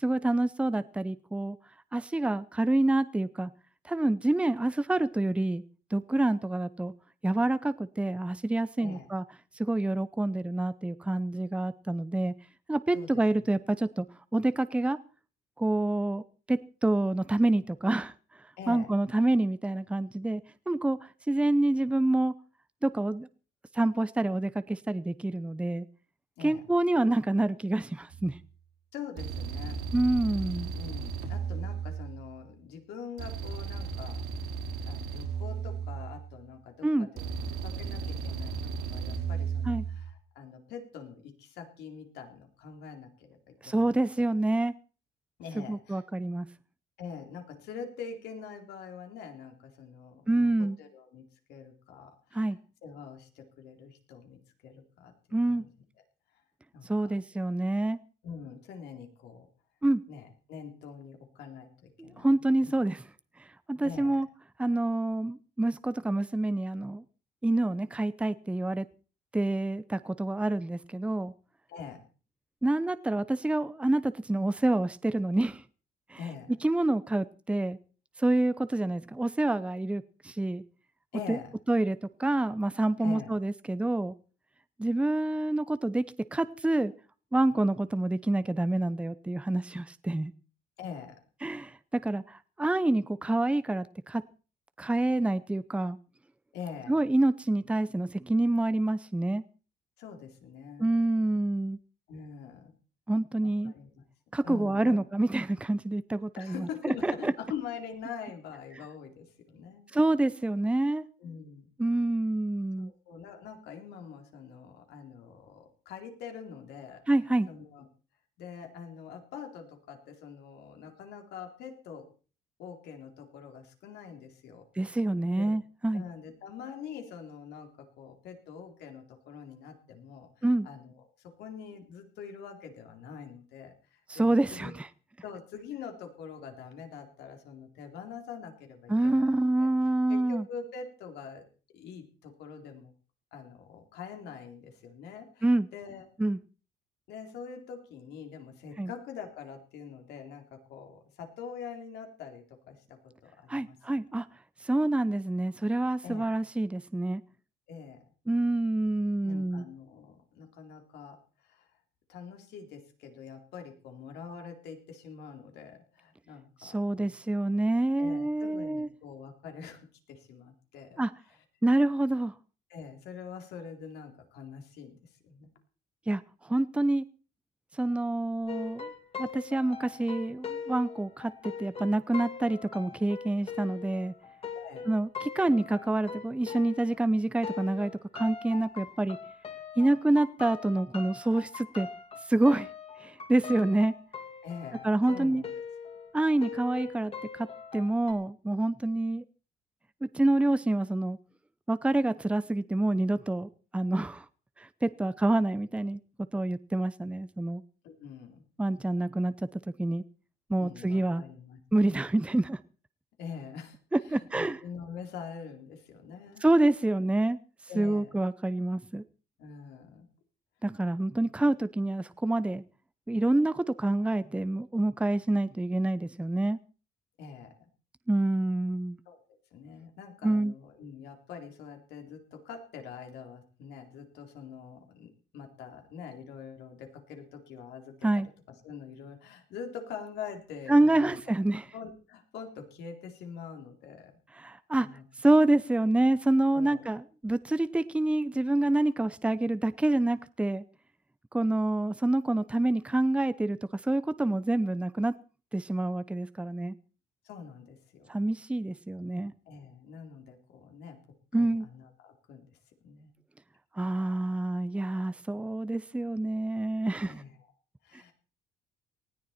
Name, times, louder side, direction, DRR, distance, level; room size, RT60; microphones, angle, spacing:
voice 1, 0.0-1.6 1.9-3.5 3.8-5.6 5.9-6.9 7.2-9.2 9.6-12.3 12.7-14.1 14.3-15.0 15.6-18.1 18.7-20.4 20.7-22.3 22.8-23.3 23.7-25.9 26.4-28.4 29.9-30.7 36.8-37.1 39.7-39.8 43.6-44.7 45.6-46.5 50.3-50.8 52.3-52.6 55.3-55.6 56.8-58.0 59.8-60.0 62.0-63.0 63.7-64.3 64.6-67.0 67.4-68.9 69.3-71.3 72.6-75.6 76.1-76.2 76.6-77.8 78.2-80.6 81.3-81.4 81.7-84.1 84.8-86.0 86.3-86.9 87.3-90.3 91.4-94.2 94.8-96.0 96.9-99.4 100.8-101.8 103.1-103.7 104.3-107.3 109.9-111.0 111.8-112.9 117.1-117.5 124.8-126.0 130.4-130.7 134.1-134.9 138.9-140.4 145.4-145.7 146.2-146.4 148.8-148.9 153.5-154.3 154.6-157.2 158.3-159.7 166.6-168.9 171.0-171.1 171.6-172.3 176.1-177.0 177.8-178.9 179.2-184.1 184.9-189.2 189.8-191.9 192.3-192.7 193.0-193.9 194.8-195.4 196.1-197.5 197.7-199.2 200.0-201.2 201.7-204.2 204.6-206.0 206.3-207.6 208.6-210.0 210.5-211.2 211.7-212.6 213.9-214.6 216.4-217.4 217.8-219.0 220.6-222.6 223.1-226.6 228.1-229.0 230.2-230.5 238.0-238.3 240.7-241.7 244.4-244.9 245.2-250.6 251.3-255.1 255.5-256.7 258.1-259.3 261.3-261.7 263.8-267.2 267.9-268.1, right 2 dB, 5° right, 14 dB, 0.7 m, -27 dB
voice 2, 12.9-13.6 18.6-18.9 26.4-26.6 28.9-29.8 30.7-34.2 34.8-44.0 45.4-46.0 47.0-51.2 51.5-55.1 55.5-55.7 56.7-57.2 58.2-59.5 60.1-62.8 63.8-64.2 71.7-72.0 76.2-76.6 81.1-81.5 83.0-83.3 90.8-91.2 96.5-97.0 100.0-101.0 102.1-102.7 103.6-103.9 104.4-105.0 106.4-109.8 111.2-111.7 112.8-117.0 117.5-117.8 118.4-122.1 122.6-124.9 125.3-125.6 125.9-131.0 131.2-134.7 135.2-139.7 140.1-141.4 141.7-142.9 143.3-146.1 147.1-153.8 156.0-156.3 157.7-158.0 159.2-161.2 161.4-161.7 162.1-167.1 168.0-169.8 170.1-171.0 172.7-175.5 184.5-184.9 194.4-195.5 207.8-208.4 210.6-211.6 213.2-216.5 217.7-218.1 219.4-220.1 227.2-227.7 229.1-229.2 229.5-241.2 241.7-244.5 244.8-245.0 246.5-246.9 257.2-258.1 259.5-261.0 261.3-262.6 262.8-263.1 267.0-267.5 267.8-268.1, left 6 dB, 80° left, 4 dB, 3.8 m, -44 dB
sound 1, 28.1-28.4 29.2-32.4 33.2-36.4 37.2-40.1, right 6 dB, 75° right, 5.0 m, -35 dB
sound 2, 178.5-187.1 187.4-198.1, left 6 dB, 35° left, 2.5 m, -41 dB
19.0 x 14.0 x 4.4 m, 0.38 s
cardioid pair, 110°, 17 cm